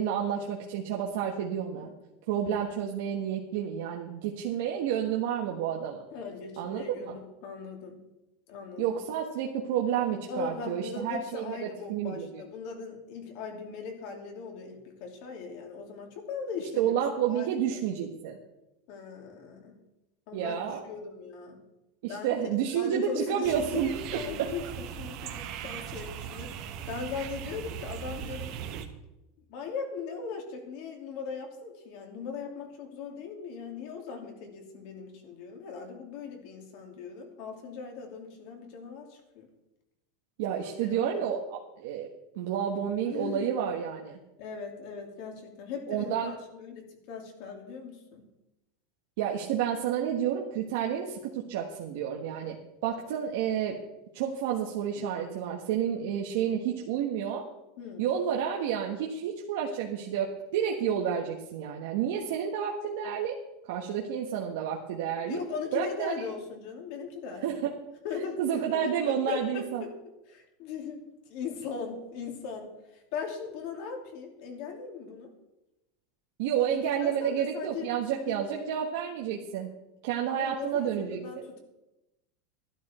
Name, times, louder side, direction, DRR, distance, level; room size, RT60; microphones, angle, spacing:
voice 1, 0.0-1.9 2.3-6.0 6.6-7.2 8.8-12.4 16.8-18.4 20.3-20.8 22.0-23.9 24.4-24.5 40.4-42.1 42.3-44.2 45.9-46.3 49.2-52.6 52.8-53.8 54.1-57.5 58.0-63.4 63.6-65.4 65.7-66.2 67.4-67.8 68.4-69.8 76.4-79.7 80.0-81.4, right 9 dB, 65° right, 0 dB, 1.4 m, -30 dB
voice 2, 6.1-8.0 8.5-9.0 10.3-16.9 17.3-17.8 18.9-19.8 20.3-21.6 22.1-22.5 22.7-28.5 29.5-39.5 40.5-41.3 43.0-43.5 44.4-48.2 57.8-58.0 65.3-67.6 68.0-68.4 68.7-69.9 70.3-71.0 71.3-75.3 76.7-77.9 78.2-78.7 80.3-81.6, left 5 dB, 55° left, 3 dB, 2.6 m, -39 dB
sound 1, 23.4-28.9, right 9 dB, 45° right, 1.2 m, -39 dB
12.5 x 12.0 x 4.4 m, 0.95 s
supercardioid pair, 160°, 0 cm